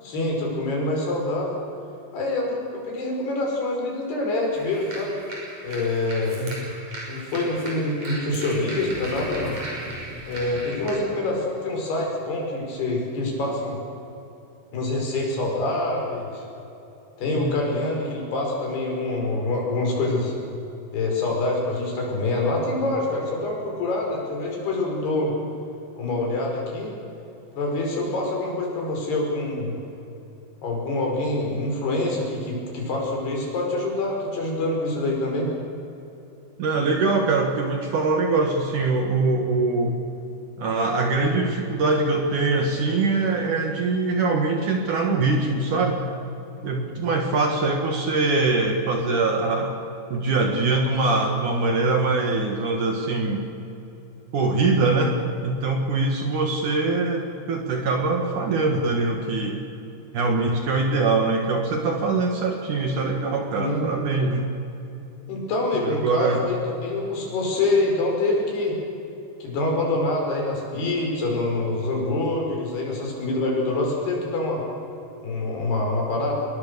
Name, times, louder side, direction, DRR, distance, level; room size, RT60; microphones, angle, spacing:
voice 1, 0.0-1.5 2.1-5.1 5.6-6.4 7.1-9.6 10.3-13.8 14.7-16.4 17.2-20.3 20.9-25.3 26.0-26.9 27.5-29.8 30.6-35.5 63.6-63.8 65.3-68.8 69.4-74.6 75.2-76.4, left 2 dB, 65° left, -1 dB, 6.9 m, -26 dB
sound 1, 4.5-10.9, right 1 dB, 40° right, 7.1 m, -37 dB
voice 2, 36.6-40.0 40.6-46.1 46.6-49.8 50.1-53.4 54.3-55.1 55.4-59.6 60.1-64.5 65.8-66.4, right 3 dB, 55° right, 3 dB, 2.7 m, -23 dB
26.0 x 21.5 x 6.8 m, 2.9 s
omnidirectional pair, 5.0 m